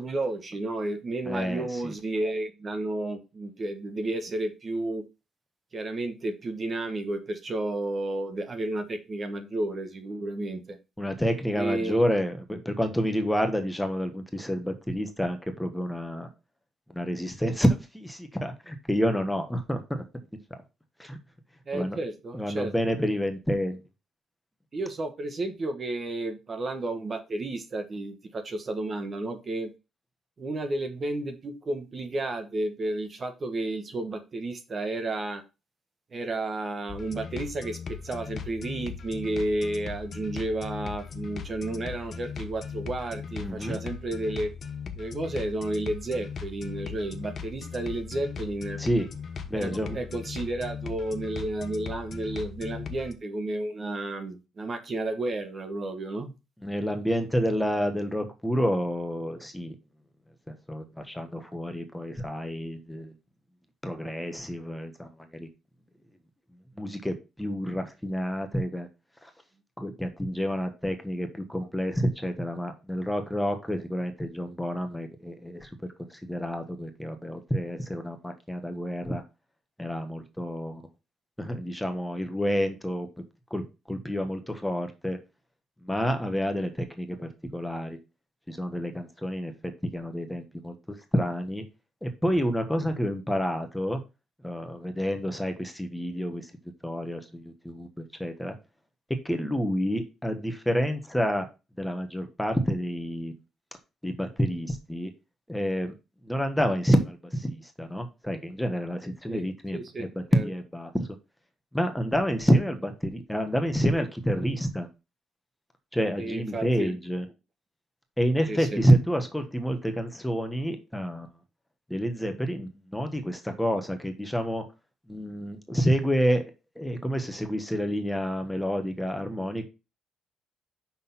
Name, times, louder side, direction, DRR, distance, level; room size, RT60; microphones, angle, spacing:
voice 1, 0.0-5.0 5.7-10.8 11.5-12.0 21.7-22.9 24.7-29.7 30.4-35.4 36.1-44.5 44.9-48.8 49.5-56.3 109.3-109.4 109.7-110.5 116.2-117.0 118.5-118.8, right 2 dB, 40° right, 7 dB, 1.2 m, -32 dB
voice 2, 1.3-1.9 11.0-16.3 16.9-20.0 20.5-20.6 21.0-21.2 21.7-22.0 22.3-23.8 43.4-43.8 48.8-49.1 49.5-50.0 56.6-59.7 60.5-63.1 63.8-65.1 65.3-65.5 66.8-68.9 69.2-69.3 69.8-75.7 76.0-79.2 79.8-80.8 81.4-83.1 83.5-85.2 85.8-88.0 88.5-89.5 89.9-90.7 91.1-91.6 92.0-94.0 94.4-96.5 96.8-98.5 99.2-101.5 101.8-103.3 104.0-105.1 105.5-105.9 106.2-111.1 111.7-114.9 115.9-117.3 118.2-121.3 121.9-124.6 125.1-129.6, equal, 5° left, 6 dB, 1.2 m, -28 dB
sound 1, 36.9-53.1, left 6 dB, 50° left, 0.9 m, -38 dB
5.8 x 3.7 x 5.8 m, 0.28 s
cardioid pair, 90°, 0 cm